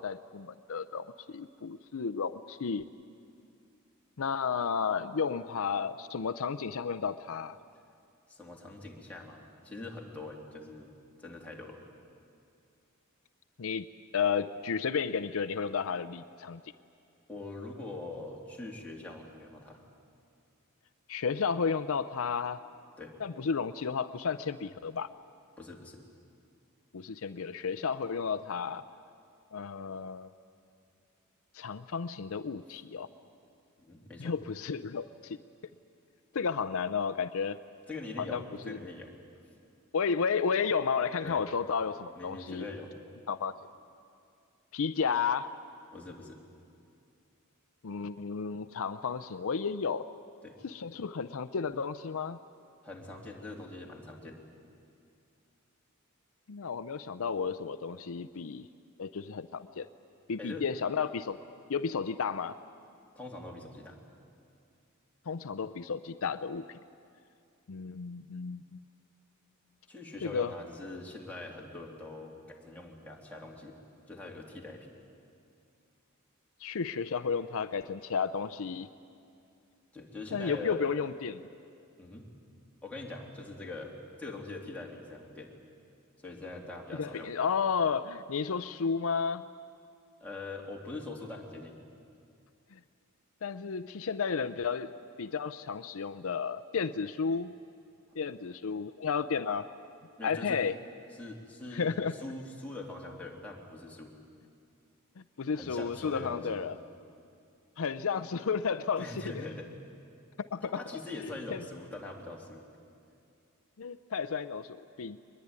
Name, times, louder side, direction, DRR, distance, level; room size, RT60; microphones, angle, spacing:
voice 1, 0.0-2.8 4.2-7.6 13.6-13.9 14.1-16.6 21.1-22.6 23.2-25.1 26.9-28.8 29.5-30.3 31.5-33.1 34.2-35.4 36.3-37.6 38.2-38.8 39.9-42.7 43.3-43.5 44.7-45.5 47.8-50.1 50.6-52.4 56.5-58.7 59.0-59.9 60.3-61.4 61.7-62.5 65.3-66.8 67.7-68.8 70.2-70.5 76.6-78.9 80.3-81.4 87.0-89.5 92.7-92.8 93.4-94.9 95.2-97.5 98.2-99.7 100.2-100.8 101.7-102.1 105.4-106.7 107.8-109.4 110.4-110.8 111.5-111.6 113.8-115.2, left 6 dB, 65° left, 12 dB, 0.6 m, -32 dB
voice 2, 8.3-10.9 11.2-11.8 17.3-19.8 23.0-23.1 25.6-26.0 33.8-34.3 37.9-39.1 41.2-41.5 42.1-42.9 45.9-46.4 50.4-50.6 52.8-54.4 60.4-60.6 63.1-64.0 69.9-73.8 74.1-74.9 79.9-80.9 82.0-82.3 82.8-85.5 86.2-87.4 90.2-91.8 100.2-100.6 101.2-101.9 102.2-104.1 105.5-106.6 109.0-109.7 110.6-112.6, left 2 dB, 5° left, -2 dB, 3.0 m, -43 dB
23.0 x 21.5 x 9.7 m, 2.4 s
head